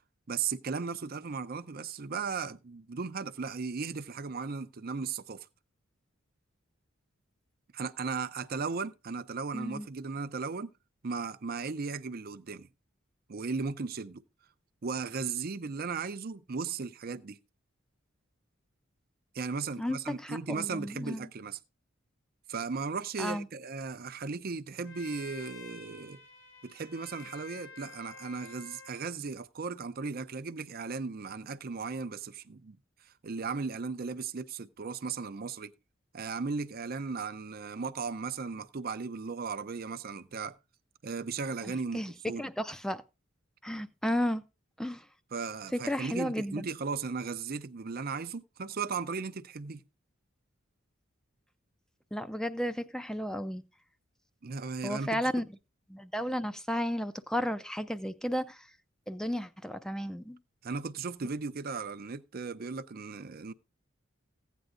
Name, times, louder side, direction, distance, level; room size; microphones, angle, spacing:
voice 1, 0.3-5.5 7.7-10.7 11.0-12.7 13.3-14.2 14.8-17.4 19.3-21.6 22.5-26.2 26.6-32.8 33.2-35.7 36.1-40.5 41.0-42.4 45.3-49.8 54.4-55.3 60.6-63.5, right 4 dB, 45° right, 0.6 m, -36 dB
voice 2, 9.5-9.9 19.8-21.3 23.2-23.5 41.6-43.0 43.6-44.4 44.8-45.0 45.7-46.7 52.1-53.6 54.8-55.5 55.9-58.6 59.1-60.4, equal, 5° left, 0.5 m, -33 dB
Trumpet, 24.8-29.1, left 4 dB, 80° left, 6.9 m, -50 dB
16.0 x 9.2 x 2.5 m
head